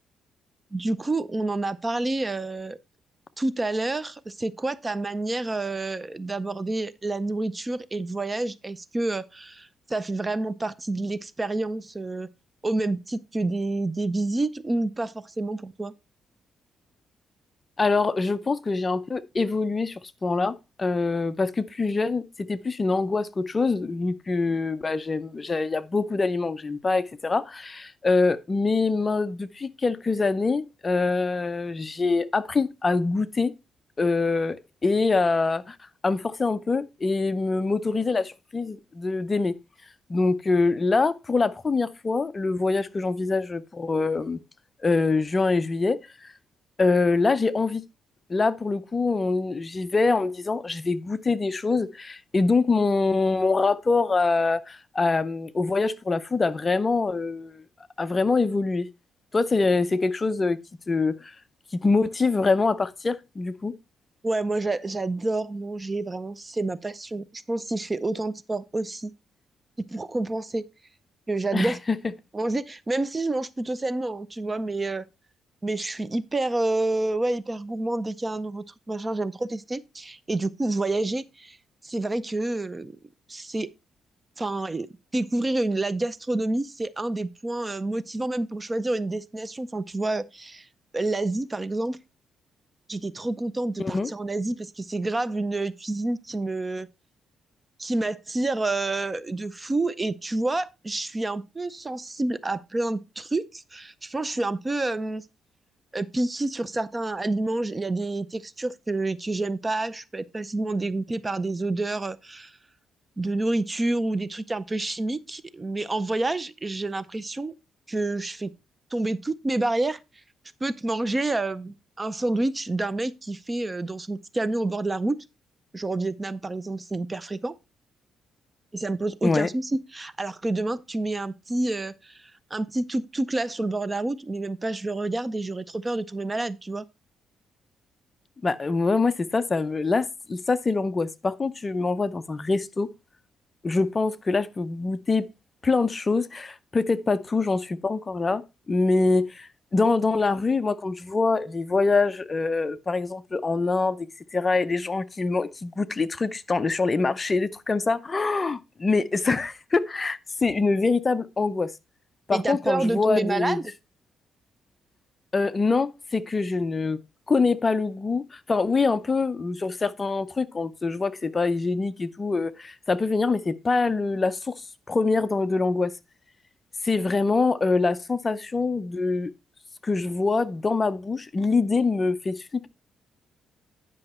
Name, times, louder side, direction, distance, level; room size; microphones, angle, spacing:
voice 1, 0.7-2.8 3.4-12.3 12.6-15.9 64.2-69.1 69.9-70.6 71.3-71.8 72.3-75.0 75.6-81.6 81.8-82.9 83.3-83.7 84.4-84.9 85.1-90.7 90.9-92.0 92.9-96.9 97.8-105.2 105.9-112.6 113.2-117.5 117.9-118.5 118.9-120.0 120.6-125.2 125.7-127.5 128.7-136.8 162.3-163.6, right 2 dB, 20° right, 0.5 m, -28 dB
voice 2, 17.8-33.5 34.0-35.8 36.0-39.5 40.1-44.4 44.8-46.3 46.8-47.8 48.3-57.6 58.0-58.9 59.3-60.6 60.9-61.4 61.7-63.7 71.5-72.0 93.8-94.1 129.2-129.5 138.4-142.9 143.6-145.3 145.6-161.7 162.3-163.6 165.3-167.0 167.3-175.9 176.8-179.3 179.8-182.7, left 3 dB, 25° left, 0.6 m, -24 dB
9.9 x 5.8 x 4.2 m
cardioid pair, 125°, 0 cm